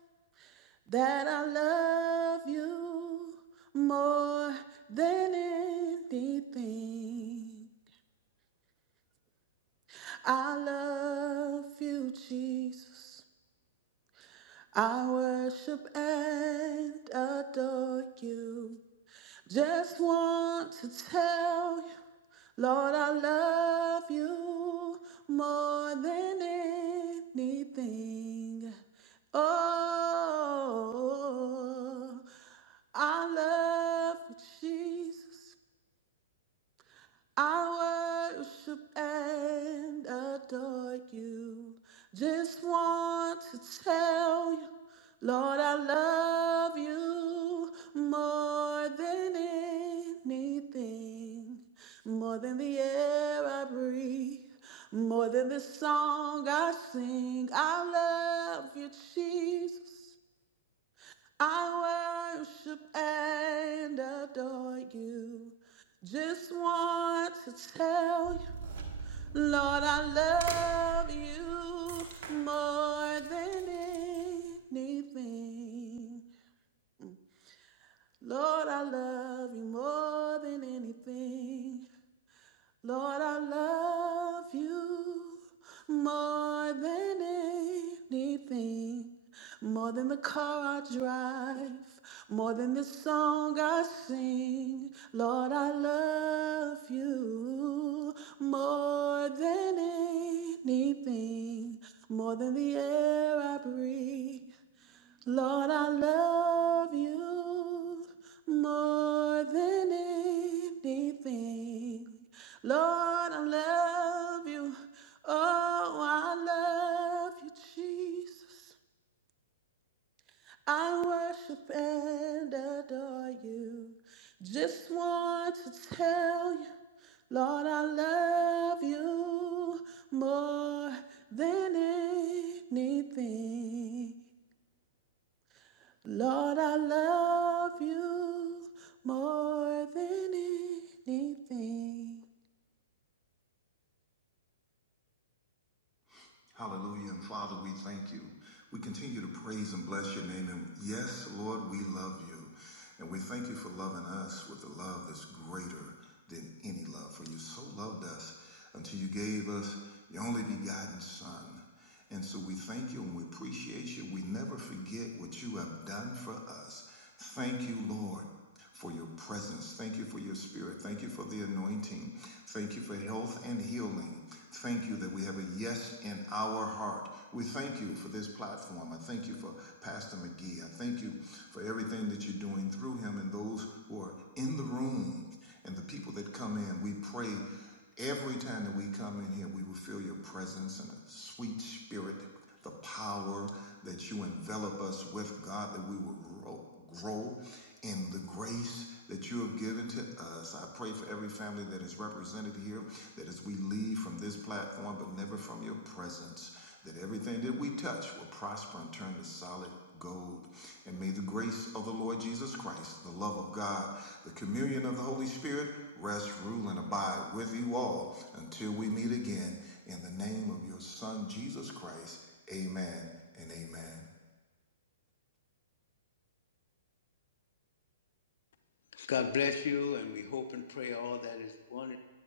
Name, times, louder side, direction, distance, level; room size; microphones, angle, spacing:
voice 1, 0.9-3.4 3.7-7.7 9.9-13.2 14.2-18.8 19.1-22.0 22.3-28.8 29.3-32.6 32.9-35.5 37.4-44.7 45.2-60.0 61.0-61.1 61.4-65.5 66.0-68.5 69.1-76.2 77.0-77.2 78.2-81.9 82.8-104.5 105.3-108.1 108.5-118.6 120.5-126.7 127.3-131.0 131.3-134.2 136.0-142.2, right 9 dB, 25° right, 0.4 m, -33 dB
sound 1, 68.2-74.6, right 5 dB, 50° right, 1.4 m, -40 dB
voice 2, 146.5-168.3 168.6-192.3 192.6-222.2 222.5-224.1, left 1 dB, ahead, 1.7 m, -39 dB
voice 3, 228.9-232.0, left 7 dB, 60° left, 0.7 m, -34 dB
12.0 x 9.8 x 2.4 m
figure-of-eight pair, 120°, 0 cm